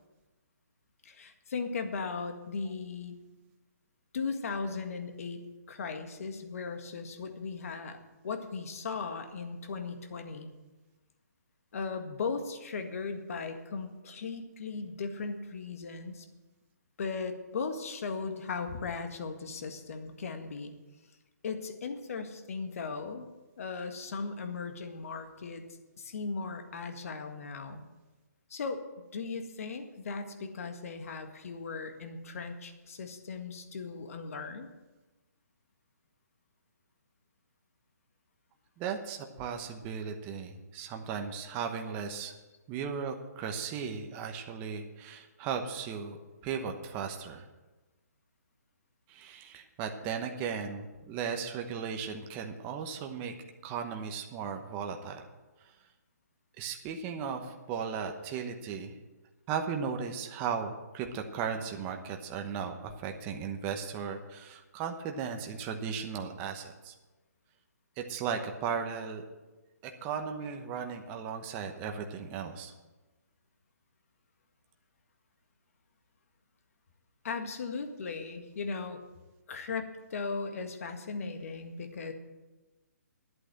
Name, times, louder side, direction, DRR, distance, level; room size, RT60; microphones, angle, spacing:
voice 1, 1.0-3.1 4.1-5.4 5.7-8.0 8.2-10.5 11.7-16.2 17.0-20.7 21.4-23.3 23.6-25.6 26.0-27.8 28.5-28.8 29.1-34.7 77.2-79.0 79.5-82.1, left 4 dB, 55° left, 6 dB, 1.7 m, -37 dB
voice 2, 38.8-42.3 42.7-46.2 46.4-47.5 49.1-53.3 53.6-55.3 55.6-55.7 56.6-58.9 59.5-66.9 68.0-69.2 69.8-72.7, right 6 dB, 20° right, 4 dB, 1.0 m, -36 dB
11.5 x 8.3 x 7.6 m, 1.1 s
hypercardioid pair, 155°, 9 cm